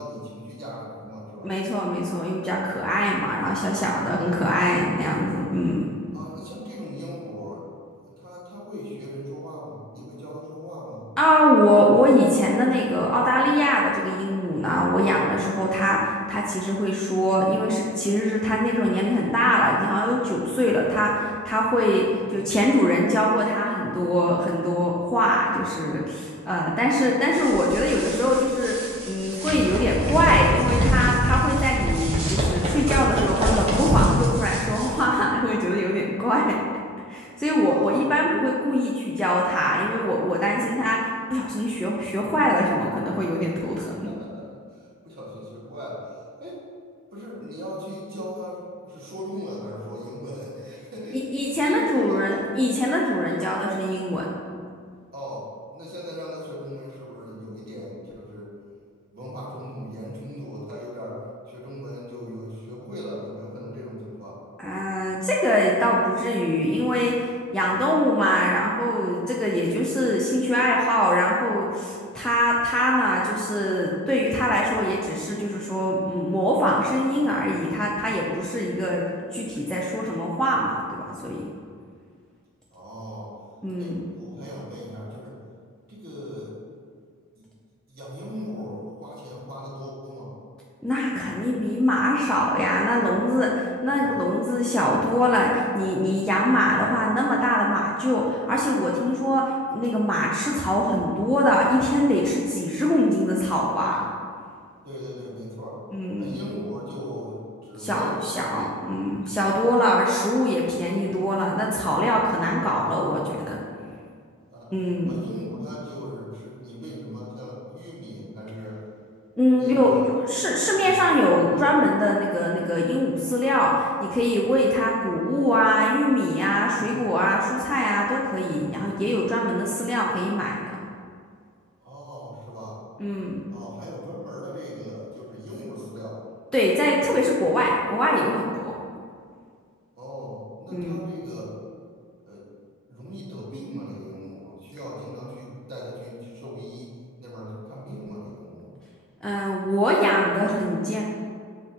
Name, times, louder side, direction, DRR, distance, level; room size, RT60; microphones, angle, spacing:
voice 1, 0.0-1.5 4.1-4.4 6.1-7.6 8.2-11.1 22.1-22.3 36.2-36.6 37.6-38.1 40.5-40.7 43.6-46.6 47.1-52.5 53.2-53.4 55.1-55.5 55.7-58.5 59.1-64.4 82.7-83.3 83.8-85.3 85.9-86.5 87.3-87.5 87.9-90.3 93.9-94.1 104.8-105.8 106.2-108.1 108.4-109.0 112.6-112.8 114.5-114.7 115.1-118.7 119.6-120.1 120.7-120.9 121.3-121.6 126.7-127.0 131.8-132.8 133.5-136.2 140.0-141.5 142.3-142.4 142.9-146.9 147.2-148.7, equal, 45° right, -7 dB, 1.3 m, -38 dB
voice 2, 1.4-5.8 11.2-36.5 37.1-41.0 41.3-44.1 51.1-54.3 64.6-79.1 79.3-81.5 83.6-84.0 90.8-104.1 105.9-106.4 107.8-113.6 114.7-115.1 119.4-130.7 133.0-133.4 136.5-138.7 140.7-141.0 149.2-151.0, left 1 dB, 5° left, -5 dB, 0.3 m, -23 dB
sound 1, 27.3-35.0, equal, 30° right, 0.8 m, -24 dB
7.4 x 2.5 x 2.7 m, 2.1 s
head